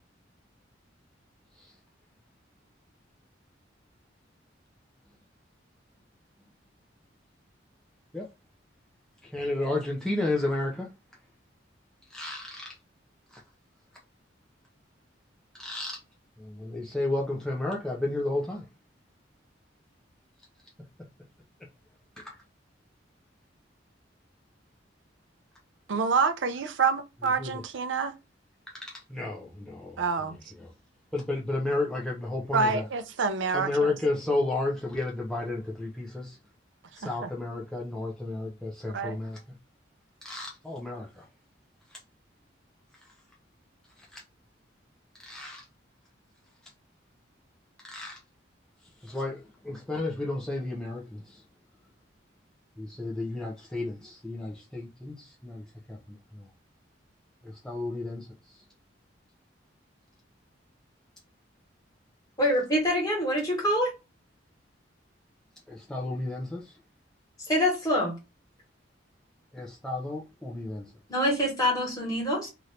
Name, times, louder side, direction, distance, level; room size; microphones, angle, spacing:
voice 1, 9.2-10.9 12.1-12.7 13.3-13.4 15.5-16.0 16.4-18.6 22.2-22.4 27.4-27.5 28.7-30.7 31.1-32.9 33.5-36.4 36.9-39.4 40.2-41.3 41.9-42.0 44.0-44.2 45.2-45.7 47.8-48.2 49.0-51.4 52.8-56.5 57.4-58.6 65.7-66.7 69.5-70.9, left 2 dB, 5° left, 0.6 m, -32 dB
voice 2, 25.9-28.1 30.0-30.4 32.5-33.9 37.0-37.3 38.9-39.2, right 5 dB, 75° right, 0.5 m, -27 dB
voice 3, 62.4-63.9 67.4-68.1 71.1-72.5, equal, 20° left, 1.5 m, -25 dB
2.8 x 2.6 x 3.2 m
head